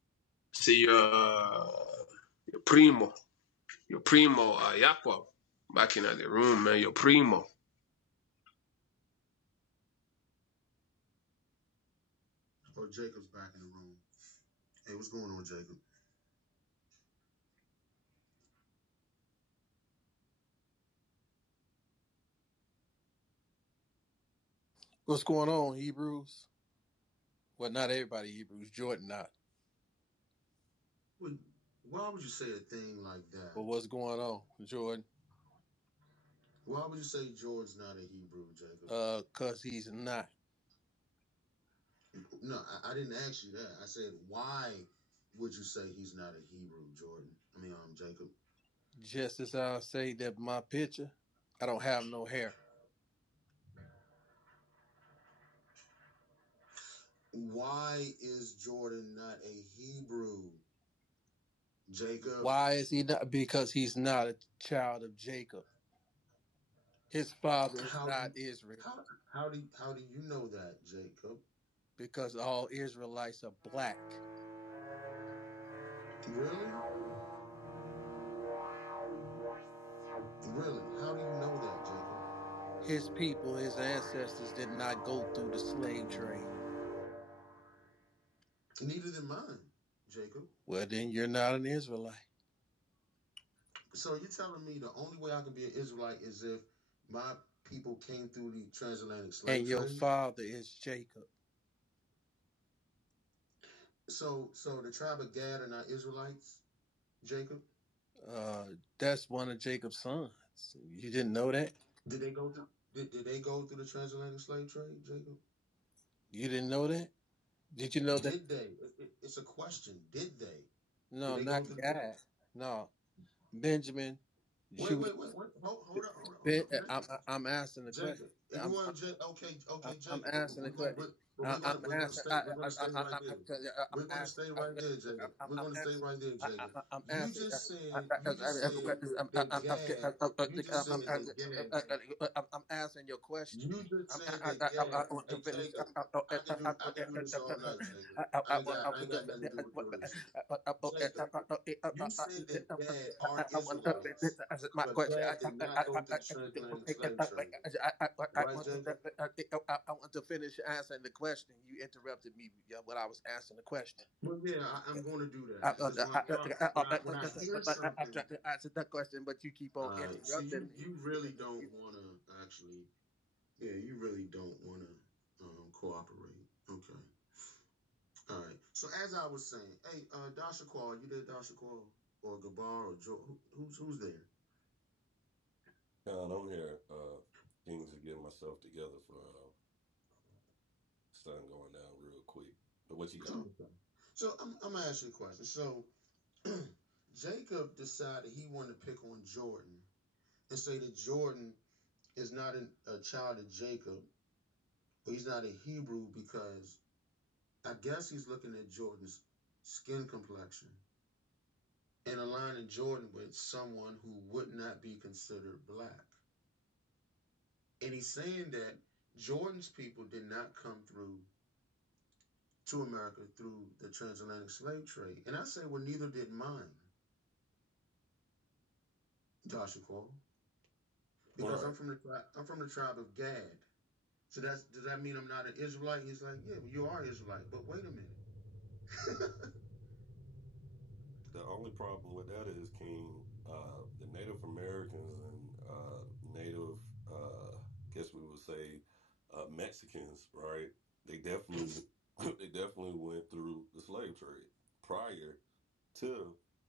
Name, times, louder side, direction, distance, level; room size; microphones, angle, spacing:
voice 1, 0.5-2.0 2.5-3.2 3.9-5.2 5.7-7.5, left 8 dB, 75° left, 0.4 m, -26 dB
voice 2, 12.6-14.4 14.8-15.8 31.2-31.5 31.8-33.6 35.5-35.6 36.0-36.3 36.6-38.9 42.1-44.9 45.3-48.3 52.5-52.8 53.7-56.2 56.6-60.6 61.9-62.5 67.8-68.3 68.8-71.4 76.2-76.8 80.4-82.2 86.4-86.5 88.7-89.7 90.1-90.5 93.9-96.6 97.1-100.0 103.6-106.6 107.2-107.6 112.1-112.7 112.9-115.4 118.1-120.7 121.2-122.1 124.8-126.9 127.9-131.1 131.4-133.4 133.9-136.7 137.0-138.9 139.3-140.1 140.4-141.8 143.5-145.9 146.3-148.2 148.4-150.1 150.8-151.2 151.9-154.3 154.8-157.5 158.3-158.8 164.2-166.5 166.7-168.2 169.8-172.9 173.6-175.0 175.4-177.6 178.3-181.9 182.2-184.2 193.2-193.7 194.0-195.9 196.4-196.7 197.1-199.8 200.5-201.6 202.1-204.1 205.0-206.8 207.6-209.2 209.6-210.8 212.0-216.0 217.8-218.8 219.1-221.2 222.7-226.9 229.4-230.2 231.3-233.6 234.3-238.2 238.9-239.5 251.5-251.8, right 1 dB, 65° right, 4.0 m, -44 dB
voice 3, 25.1-26.4 27.6-29.3 33.6-35.0 38.9-40.3 49.0-51.1 51.6-52.5 62.4-64.3 64.6-65.6 67.1-68.8 72.0-74.0 82.8-86.5 90.7-92.2 99.5-101.3 108.2-110.3 110.6-111.7 116.3-117.1 117.7-118.3 121.1-122.1 122.5-122.9 123.5-124.2 124.8-125.1 126.4-128.1 128.5-128.7 129.8-130.9 131.4-133.2 133.5-134.3 135.7-135.9 136.6-137.6 137.9-141.2 141.6-143.5 144.4-149.2 149.8-152.3 153.4-155.4 155.8-156.2 156.6-157.3 157.6-163.9 165.6-170.7, equal, 5° left, 0.4 m, -38 dB
Weird synth chord, 73.6-87.8, right 1 dB, 15° right, 3.2 m, -44 dB
voice 4, 186.1-187.2 187.7-189.5 191.1-192.5 192.9-193.4 231.4-231.7 241.3-247.7 247.9-250.7 251.0-251.8 252.2-254.5 254.8-255.4 255.9-256.3, right 2 dB, 35° right, 1.0 m, -47 dB
sound 1, 236.3-248.0, equal, 85° right, 2.2 m, -53 dB
6.9 x 6.6 x 2.5 m
head